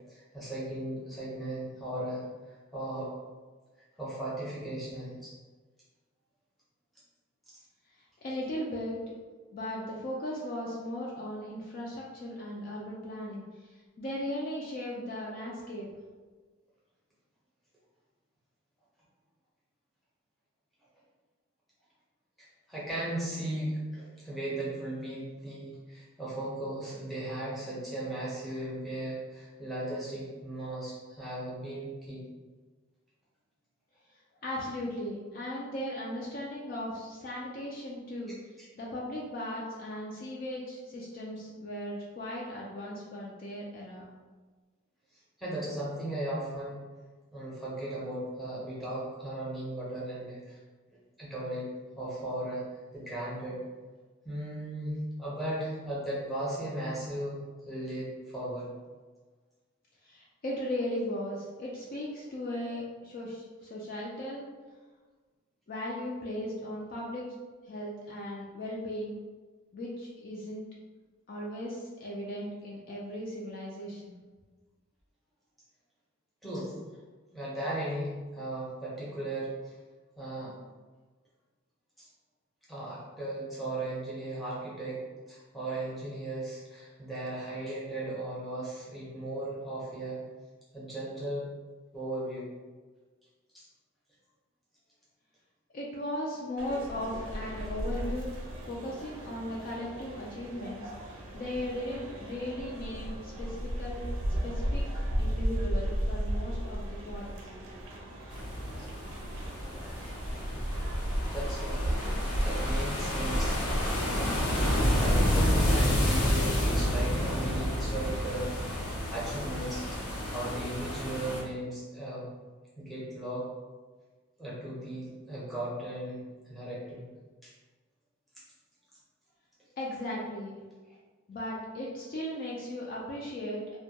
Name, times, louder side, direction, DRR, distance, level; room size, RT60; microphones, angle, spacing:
voice 1, 0.1-2.2 2.7-3.1 4.0-5.3 22.4-32.3 45.4-46.8 47.3-50.6 51.2-51.7 52.0-52.6 52.9-53.6 54.2-57.4 57.7-58.7 76.4-76.7 77.3-79.7 80.2-80.5 82.0-82.1 82.7-90.2 90.7-91.5 91.9-92.5 93.5-93.6 108.8-108.9 111.3-111.8 112.4-113.7 114.7-118.6 119.1-122.3 122.8-123.5 124.4-126.2 126.5-127.1 127.4-127.5, right 1 dB, ahead, -8 dB, 0.6 m, -36 dB
voice 2, 8.2-9.0 9.5-13.7 14.0-15.9 34.3-38.3 38.8-44.0 60.0-64.5 65.7-67.3 67.7-69.2 69.7-70.6 71.3-74.2 95.7-98.3 98.6-100.8 101.3-104.0 104.4-104.8 105.2-107.3 129.8-130.6 131.3-133.8, left 1 dB, 40° left, -4 dB, 0.3 m, -37 dB
sound 1, 96.6-115.3, equal, 75° right, 0.5 m, -34 dB
sound 2, 108.3-121.4, equal, 90° left, 0.5 m, -30 dB
2.2 x 2.1 x 2.7 m, 1.4 s
head